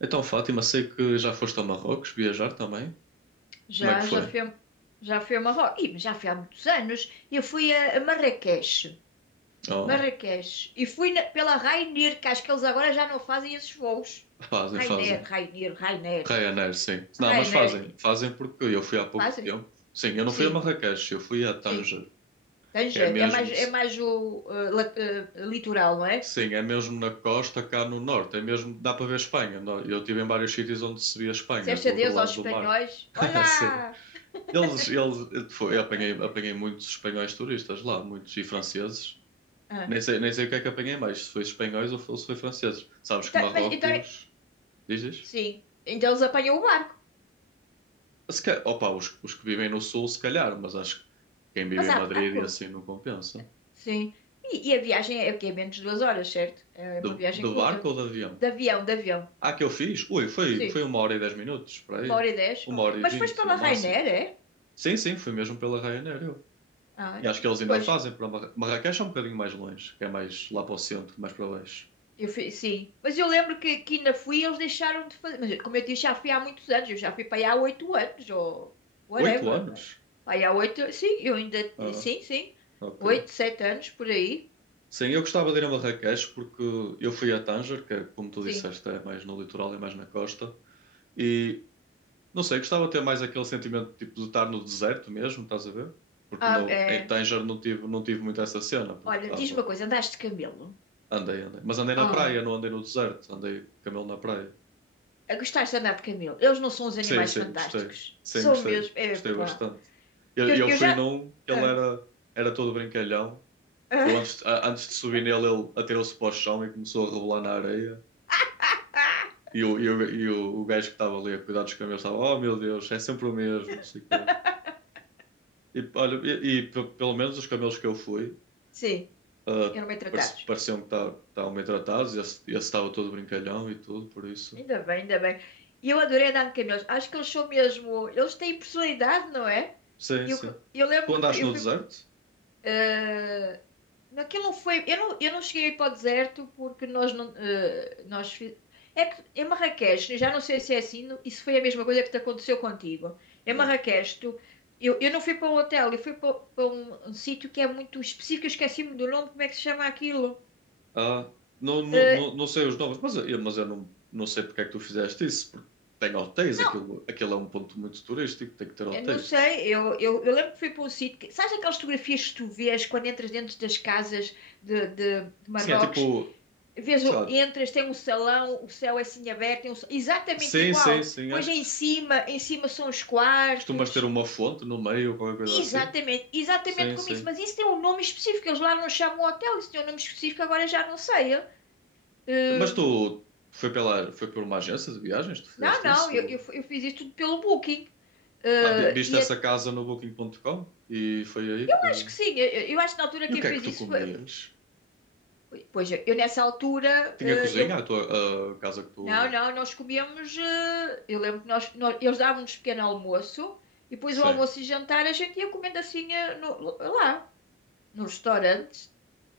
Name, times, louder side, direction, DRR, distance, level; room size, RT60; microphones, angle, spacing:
voice 1, 0.0-2.9 3.8-4.3 9.6-10.0 14.5-15.2 16.2-19.6 19.9-22.0 23.0-23.7 26.2-32.7 33.1-33.7 34.5-39.1 39.9-44.0 44.9-45.3 48.3-50.9 51.6-53.4 57.0-58.4 59.4-62.2 62.7-63.8 64.8-66.4 67.2-71.8 79.2-79.9 81.8-82.0 82.8-83.2 84.9-90.5 91.2-91.6 92.3-95.9 96.3-99.0 99.3-99.6 101.1-104.5 107.0-107.9 108.3-108.8 109.2-109.8 110.4-112.0 112.4-113.4 114.0-118.0 119.5-124.2 125.7-128.3 129.5-129.7 130.1-134.5 140.0-140.5 141.1-142.0 153.5-153.7 160.9-161.3 161.6-163.9 164.1-165.4 166.0-169.3 175.6-176.2 177.1-177.3 180.4-181.5 183.7-185.9 186.8-187.2 192.5-193.1 193.5-196.3 198.6-202.0 203.3-204.5 207.2-209.3 214.1-214.4, right 4 dB, 50° right, 8 dB, 0.3 m, -29 dB
voice 2, 3.7-4.5 5.0-9.0 9.8-14.2 14.8-16.3 17.2-17.7 19.2-19.5 20.4-20.5 21.7-21.8 22.7-26.2 31.7-33.9 35.9-36.0 39.7-39.9 43.3-44.0 45.3-45.6 45.9-46.9 51.8-52.5 53.8-54.1 54.4-56.5 56.8-57.8 58.4-59.3 60.6-60.7 62.0-64.3 67.0-67.2 67.7-67.9 72.2-78.7 79.1-79.6 80.3-82.5 83.0-84.4 88.5-88.6 96.4-97.1 99.1-100.7 102.0-102.3 105.3-109.6 110.5-110.9 111.5-111.7 113.9-114.2 118.3-119.3 123.7-123.8 124.1-124.6 128.8-129.0 129.7-130.3 134.6-135.5 135.8-139.7 140.3-140.4 140.7-141.5 142.6-143.6 144.1-148.5 149.0-153.1 153.5-154.3 154.8-160.3 161.9-162.2 166.6-166.7 168.9-176.0 176.8-181.0 181.3-184.0 185.5-191.4 192.3-192.9 195.6-197.8 198.4-199.3 201.7-204.1 205.5-207.7 209.0-213.5 213.9-217.2 217.9-218.9, left 4 dB, 50° left, 8 dB, 0.3 m, -26 dB
3.1 x 2.0 x 2.6 m, 0.32 s
head